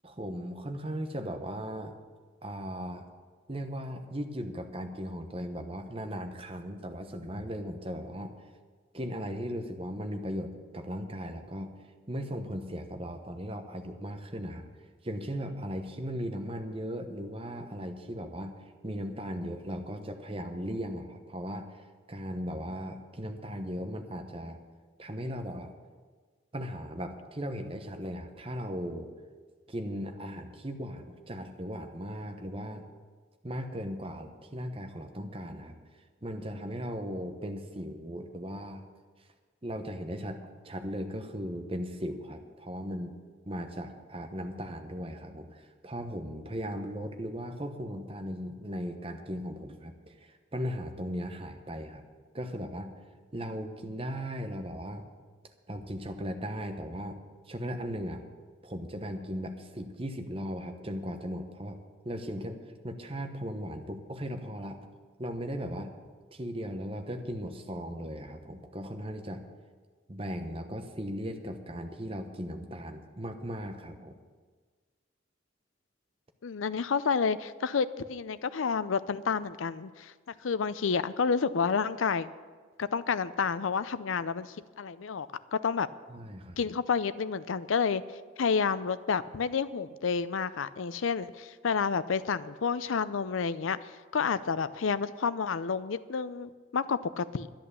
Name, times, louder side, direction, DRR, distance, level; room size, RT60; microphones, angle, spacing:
voice 1, 0.0-2.0 2.4-3.0 3.5-8.4 8.9-11.7 12.1-14.6 15.0-18.6 18.8-24.6 25.0-25.7 26.5-29.1 29.7-32.8 33.4-35.7 36.2-38.8 39.6-40.4 40.6-43.2 43.5-52.0 52.3-52.9 53.3-55.0 55.7-57.2 57.5-58.2 58.6-62.6 62.8-64.8 65.2-65.9 66.3-69.4 70.1-74.2 86.1-86.6, equal, 30° right, 5 dB, 1.0 m, -37 dB
voice 2, 76.4-80.1 80.4-82.3 82.8-85.9 86.6-88.0 88.4-97.5, left 5 dB, 85° left, 15 dB, 0.5 m, -30 dB
11.0 x 10.5 x 6.9 m, 1.5 s
head